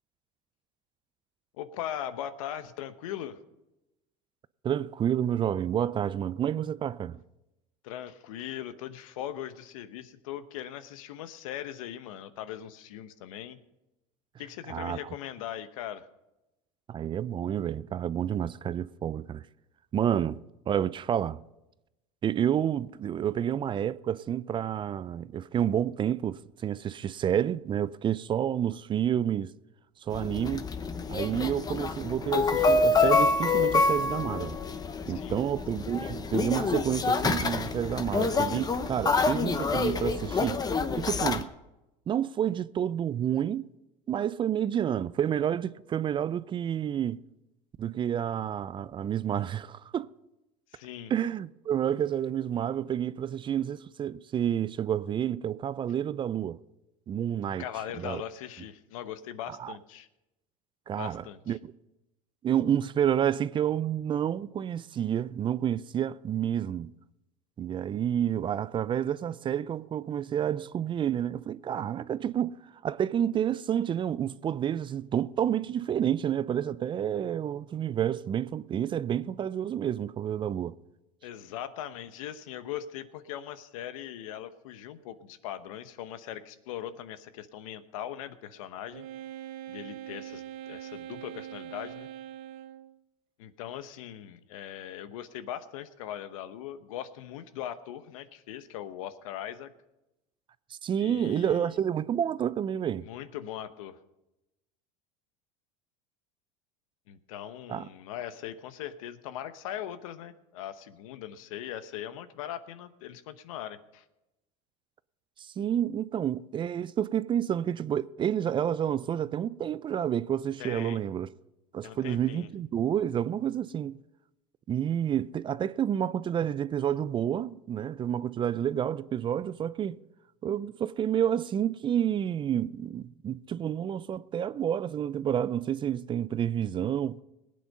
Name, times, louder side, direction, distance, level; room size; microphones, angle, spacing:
voice 1, 1.6-3.4 7.8-13.6 14.4-16.1 35.1-35.4 50.7-51.1 57.6-60.1 60.9-61.6 81.2-89.1 89.7-92.1 93.4-99.7 101.0-101.7 103.0-104.0 107.1-114.0 120.6-121.0 121.8-122.5, left 11 dB, 80° left, 1.0 m, -40 dB
voice 2, 4.6-7.2 14.7-15.0 16.9-19.4 19.9-20.4 20.7-21.4 22.2-29.5 30.0-30.7 31.1-34.6 35.1-40.6 40.9-41.5 42.1-43.7 44.1-47.2 47.8-50.1 51.1-56.6 57.1-57.7 58.0-58.2 59.6-59.7 60.9-61.7 62.4-66.9 67.6-80.8 100.8-103.1 107.7-107.9 115.4-121.3 121.7-124.0 124.7-130.0 130.4-137.2, right 9 dB, 30° right, 0.4 m, -29 dB
sound 1, 30.1-41.4, left 3 dB, 25° left, 1.0 m, -27 dB
Wind instrument woodwind instrument, 88.9-93.0, right 11 dB, 65° right, 0.9 m, -42 dB
19.0 x 8.6 x 5.4 m
supercardioid pair, 100°, 17 cm